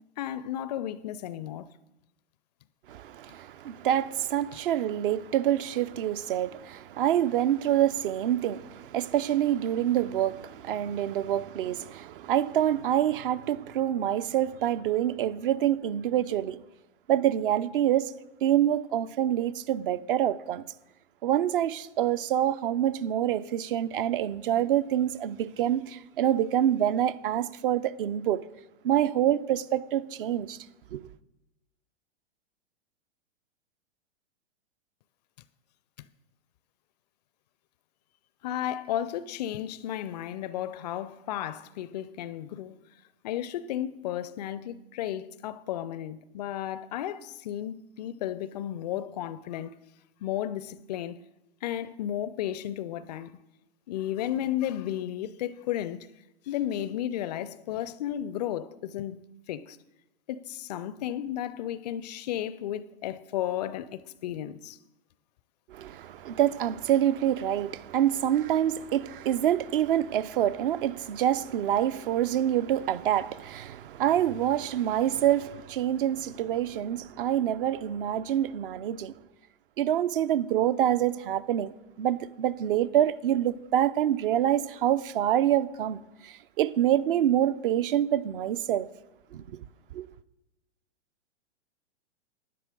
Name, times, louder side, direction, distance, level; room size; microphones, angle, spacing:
voice 1, 0.2-1.7 38.4-42.8 43.2-49.7 50.2-51.2 51.6-53.4 53.9-56.1 56.5-59.8 60.3-64.8, left 11 dB, 40° left, 0.4 m, -33 dB
voice 2, 2.9-16.6 17.1-18.1 18.4-20.6 21.2-28.4 28.8-30.6 30.9-31.0 65.7-79.1 79.8-81.7 82.0-88.9 89.3-89.4 89.9-90.1, right 11 dB, 50° right, 0.5 m, -26 dB
11.0 x 10.0 x 3.7 m
hypercardioid pair, 110°, 34 cm